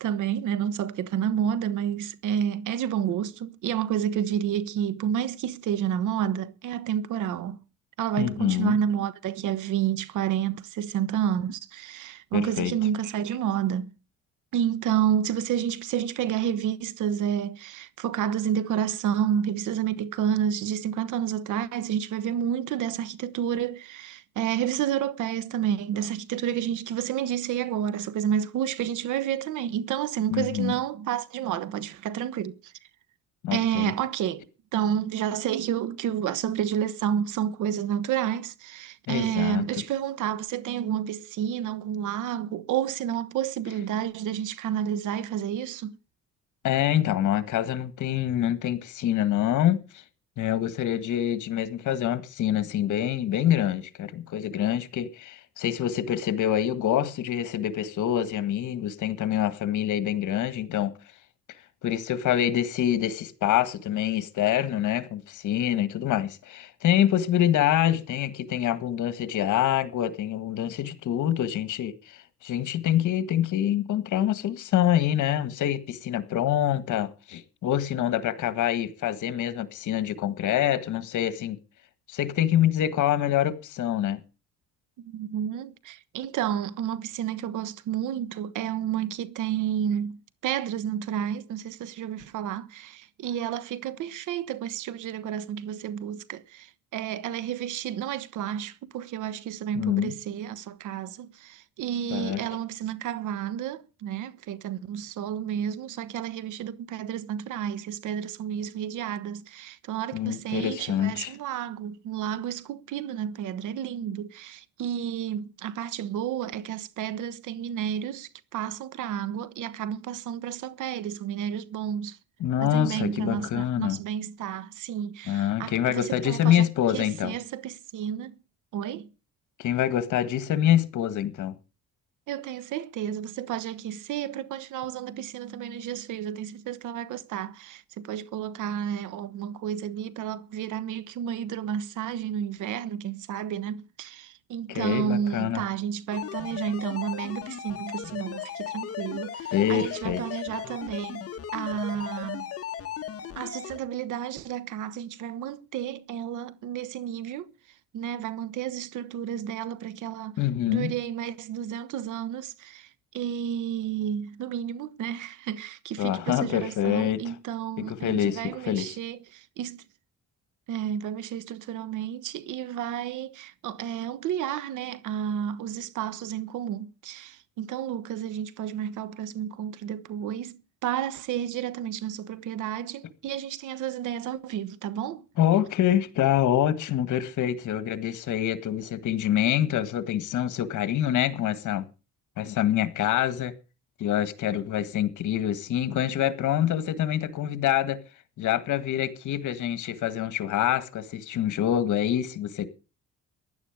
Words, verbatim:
também, né? Não só porque tá na moda, mas é, é de bom gosto. E é uma coisa que eu diria que, por mais que esteja na moda, é atemporal. Ela vai continuar Uhum, na moda daqui a vinte, quarenta, sessenta anos. É uma coisa que perfeito. nunca sai de moda. Então, se você, a gente, se a gente pegar revistas é, focadas em decoração, revistas americanas de cinquenta anos atrás, a gente vai ver muito dessa arquitetura, é, revistas europeias também, dessa arquitetura que a gente, que você me disse aí agora, essa coisa mais rústica, a gente vai ver também. Então, assim, uma coisa que Uhum, não passa de moda, pode ficar tranquilo. É, ok. ok, então já sei que, o, que o- a sua predileção são coisas naturais. É, eu Exato. te perguntar, você tem alguma piscina, algum lago, ou se não a possibilidade da gente canalizar e fazer isso? É, então, não, a casa não tem, não tem piscina, não. É, eu gostaria de, de mesmo fazer uma piscina, assim, bem, bem grande, cara. Uma coisa grande, porque, não sei se você percebeu aí, eu gosto de receber pessoas e amigos, tenho também uma família aí bem grande, então, por isso eu falei desse, desse espaço também externo, né, com piscina e tudo mais. Tem possibilidade, tem aqui, tem abundância de água, tem abundância de tudo, a gente, a gente tem que, tem que encontrar uma solução aí, né, não sei, piscina pronta, ou se não dá para cavar e fazer mesmo a piscina de concreto, não sei, assim, você que tem que me dizer qual a melhor opção, né? Uhum. Então, uma piscina que eu gosto muito é uma que tem pedras naturais, não sei se você já ouviu falar, e ela fica perfeita com esse tipo de decoração que você busca. É, ela é revestida, não é de plástico, porque eu acho que isso vai Hum, empobrecer a sua casa. E ela é certo. uma piscina cavada, né, feita no solo mesmo, só que ela é revestida com pedras naturais, e as pedras são meio esverdeadas. Então, na hora que Hum, você enche, parece um interessante. lago, um lago esculpido na pedra, é lindo. E a parte boa é que as pedras têm minérios que passam para a água e acabam passando para sua pele. São minérios bons, fazem Nossa, bem que para nosso nosso bacana. bem-estar. Sim. Ah, quem vai Você gostar também disso é pode minha esposa, aquecer então. essa piscina. Oi? Quem vai gostar disso é minha esposa, então. Eu tenho certeza. Você pode aquecer para continuar usando a piscina também nos dias frios. Eu tenho certeza que ela vai gostar. Você pode colocar, né, alguma coisa ali para ela virar meio que uma hidromassagem no inverno, quem sabe, né? Ok, Então, tá, bacana. a gente vai planejar então uma mega piscina para o senhor, fique tranquilo. A gente vai Perfeito. planejar também a, a sustentabilidade da casa, a gente vai manter ela nesse nível, né? Vai manter as estruturas dela para que ela dure Uhum, aí mais duzentos anos e no mínimo, né? Que fique para ah, essa geração. perfeito. Então, Fico a gente feliz, vai fico feliz. mexer é, vai mexer estruturalmente e vai é, ampliar, né, a- os espaços em comum. Então, Lucas, a gente pode marcar o próximo encontro depois para ser diretamente na sua propriedade e a gente tem essas ideias ao vivo, tá bom? Ok, tá ótimo, perfeito. Eu agradeço aí a todo esse atendimento, a sua atenção, o seu carinho, né, com essa, com essa minha casa. Que Eu acho que quero- vai ser incrível, assim. Quando estiver pronta, você também está convidada já para vir aqui para a gente fazer um churrasco, assistir um jogo aí, se você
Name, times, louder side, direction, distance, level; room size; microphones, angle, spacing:
voice 1, 0.0-7.6 8.0-13.9 14.5-32.7 33.5-34.4 34.7-46.0 85.0-122.2 122.6-126.6 126.9-128.3 128.7-129.1 132.3-151.2 151.5-152.5 153.3-157.5 157.9-160.3 160.7-162.9 163.1-169.8 170.7-185.2, right 9 dB, 85° right, 1.3 m, -30 dB
voice 2, 8.2-8.8 12.3-12.7 30.3-30.8 33.4-33.9 39.1-39.7 46.6-49.8 50.4-60.9 61.8-81.6 82.1-84.2 99.7-100.1 102.1-102.4 110.1-111.3 122.4-124.0 125.3-127.4 129.6-131.6 144.7-145.6 149.5-150.4 160.4-160.9 166.0-167.4 167.8-169.0 185.4-191.9 192.4-193.5 194.0-198.0 198.4-202.7, left 11 dB, 75° left, 1.8 m, -26 dB
sound 1, 146.1-153.8, left 9 dB, 50° left, 1.8 m, -36 dB
16.0 x 11.5 x 5.1 m
cardioid pair, 90°, 30 cm